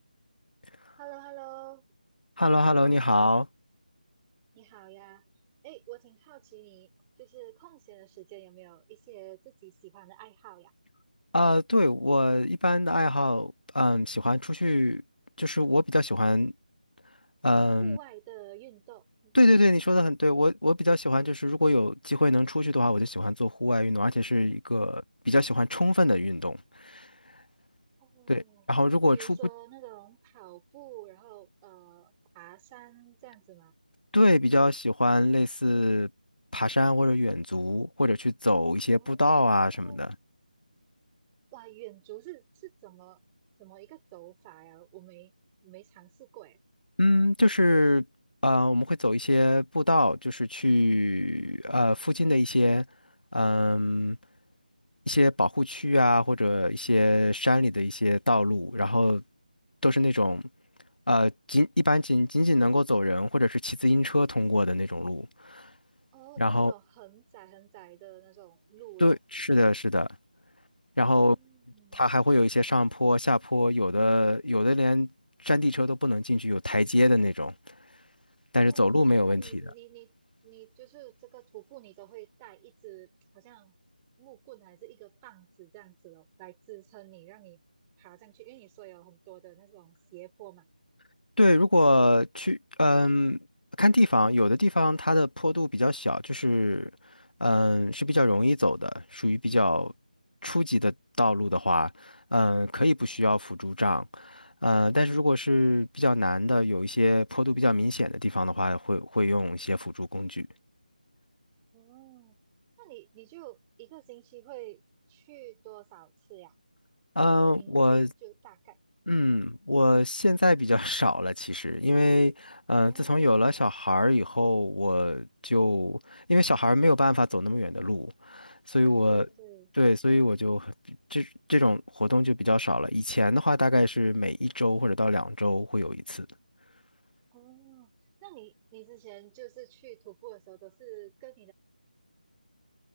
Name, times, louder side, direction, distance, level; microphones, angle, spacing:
voice 1, 1.0-1.8 4.5-5.2 5.6-6.9 7.2-10.7 17.8-19.4 28.0-28.7 29.1-33.7 38.9-40.0 41.5-43.2 43.6-45.3 45.6-46.6 66.1-69.2 71.0-72.1 78.5-78.9 79.3-80.1 80.4-83.7 84.2-87.6 88.0-90.7 111.7-112.4 112.8-114.8 115.1-116.5 117.6-118.8 122.8-123.6 128.8-129.7 137.3-137.9 138.2-141.5, right 23 dB, 15° right, 5.1 m, -49 dB
voice 2, 2.4-3.5 11.3-15.0 15.4-16.5 17.4-18.0 19.3-26.6 26.8-27.1 28.3-28.4 28.7-29.4 34.1-36.1 36.5-40.1 47.0-48.0 48.4-52.8 53.3-54.2 55.1-59.2 59.8-60.4 61.1-65.7 66.4-66.7 69.0-70.1 71.0-71.3 71.9-75.1 75.4-77.5 78.5-79.6 91.4-93.4 93.8-96.9 97.4-99.9 100.4-110.5 117.1-118.1 119.1-129.3 129.8-136.3, left 1 dB, 80° left, 1.4 m, -24 dB
figure-of-eight pair, 160°, 5 cm